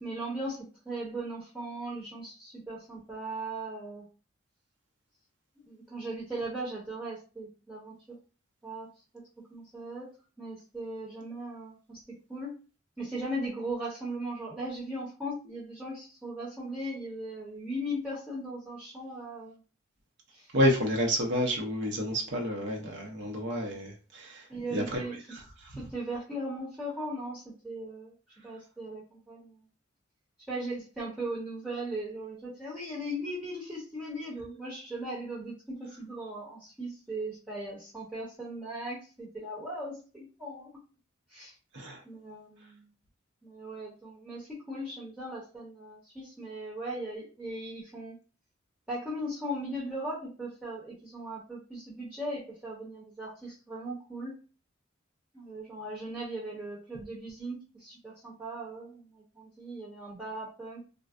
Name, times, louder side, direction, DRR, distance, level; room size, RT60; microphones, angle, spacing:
voice 1, 0.0-4.0 5.6-7.9 8.6-8.9 9.5-10.1 10.4-12.0 12.3-12.5 13.0-19.6 20.3-20.5 24.5-25.2 25.8-28.1 28.4-29.6 30.5-40.8 41.3-41.5 42.0-42.9 43.4-48.2 48.9-54.3 55.3-60.8, right 1 dB, 5° right, -9 dB, 0.9 m, -38 dB
voice 2, 20.5-24.4 24.7-25.0 25.3-25.4 41.7-42.0, equal, 60° right, 0 dB, 0.7 m, -29 dB
3.8 x 2.1 x 2.4 m, 0.34 s
head